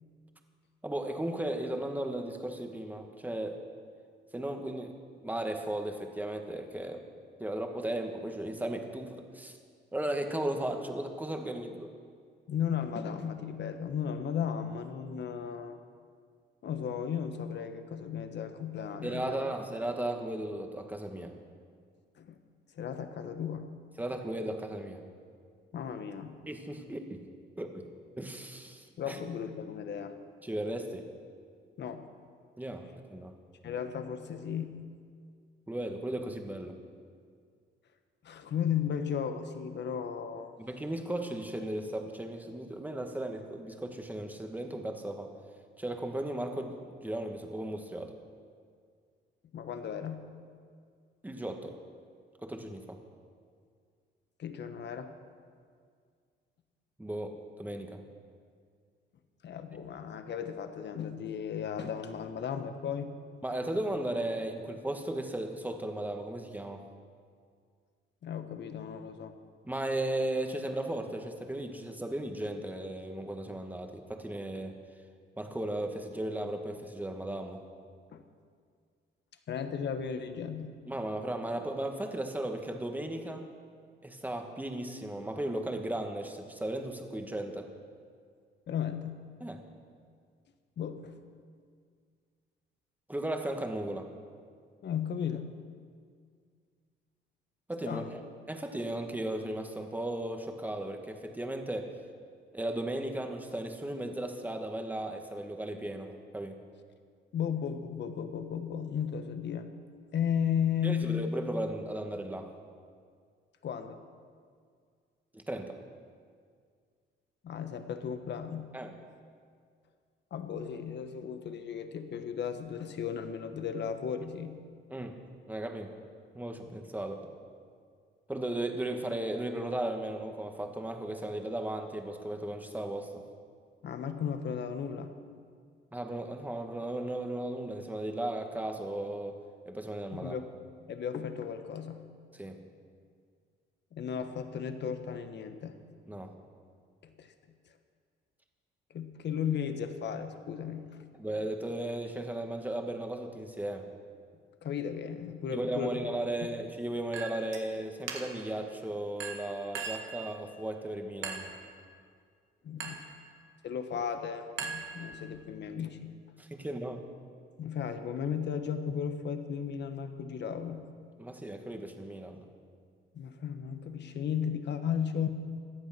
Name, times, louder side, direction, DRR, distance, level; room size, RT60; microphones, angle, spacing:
voice 1, 0.8-3.6 4.3-7.1 7.4-9.6 9.9-11.9 19.0-21.4 24.0-25.0 26.5-27.2 27.6-27.9 28.2-29.2 30.4-31.1 32.6-33.3 35.7-36.8 40.6-45.3 45.8-48.2 51.2-51.8 52.4-53.0 57.0-58.0 63.4-66.8 69.6-74.8 75.4-77.6 80.9-83.5 84.0-87.7 89.4-89.6 93.1-94.1 97.7-102.0 102.5-106.6 110.8-112.5 115.3-115.8 118.7-118.9 124.9-125.2 125.5-125.9 126.3-127.3 128.3-133.2 135.9-140.3 142.3-142.6 146.1-146.3 151.1-153.9 155.5-161.5 166.4-167.0 171.2-172.5, right 1 dB, 10° right, 4 dB, 1.7 m, -36 dB
voice 2, 12.5-15.8 16.6-19.5 22.2-22.4 22.8-23.7 25.7-26.4 29.0-30.2 31.8-32.1 33.6-34.8 38.2-40.5 49.5-50.3 54.4-55.1 59.4-63.2 68.2-69.3 78.1-78.2 79.5-80.7 88.7-89.2 90.8-91.1 94.8-95.5 97.8-98.2 107.3-109.7 110.1-111.2 113.6-114.0 117.4-118.7 120.3-124.6 133.8-135.4 140.1-140.5 140.9-142.1 143.9-145.8 147.0-147.3 148.9-150.9 154.6-156.1 162.6-163.0 163.6-166.1 167.6-170.8 173.1-175.3, left 8 dB, 60° left, 8 dB, 1.3 m, -35 dB
Chink clink, 157.1-157.6 158.1-158.5 159.2-160.2 161.2-161.6 162.8-163.1 164.6-165.4, right 5 dB, 75° right, 1.8 m, -39 dB
17.5 x 12.0 x 6.1 m, 2.1 s
cardioid pair, 90°, 20 cm